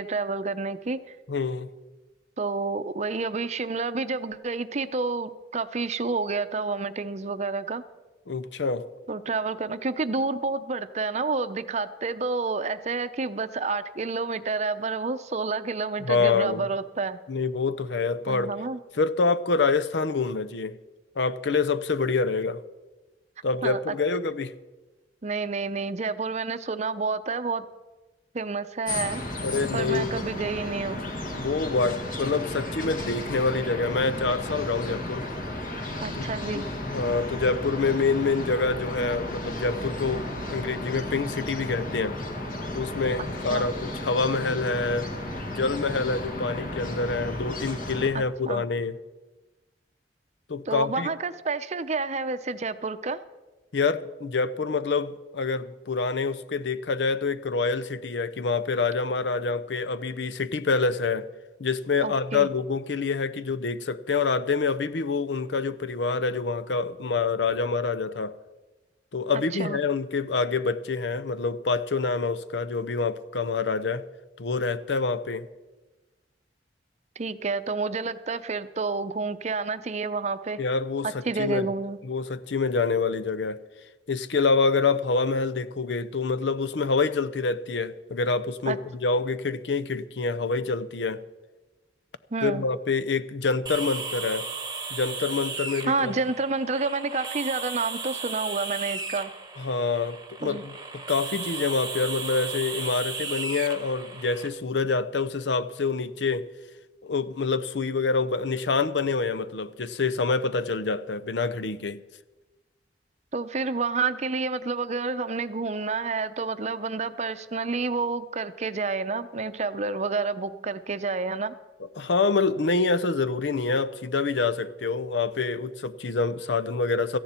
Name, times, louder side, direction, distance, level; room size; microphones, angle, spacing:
voice 1, 0.0-1.2 2.4-7.8 9.1-17.2 18.3-18.8 23.6-23.9 25.2-27.7 28.3-29.2 29.7-31.1 36.0-36.7 43.5-43.7 48.1-48.6 50.7-53.2 62.0-62.5 69.5-69.8 77.2-80.6 81.0-82.0 88.7-88.8 92.3-92.6 95.9-99.3 100.4-100.6 113.3-121.5, right 4 dB, 40° right, 0.6 m, -29 dB
voice 2, 1.3-1.7 8.3-8.9 16.0-16.7 17.3-18.5 19.0-20.8 21.2-22.6 23.4-24.5 29.4-30.2 31.3-35.3 36.2-36.6 36.9-42.2 42.7-45.1 45.5-49.0 50.5-51.1 53.7-61.3 61.6-68.4 69.1-74.0 74.4-75.5 80.6-81.7 82.0-83.6 84.1-91.2 92.4-94.5 94.9-96.1 99.6-106.5 107.0-112.0 122.0-127.2, left 4 dB, 85° left, 0.7 m, -26 dB
sound 1, 28.9-48.1, left 1 dB, 50° left, 2.1 m, -34 dB
sound 2, 93.7-104.5, right 4 dB, 25° right, 1.0 m, -35 dB
17.0 x 14.5 x 4.4 m
head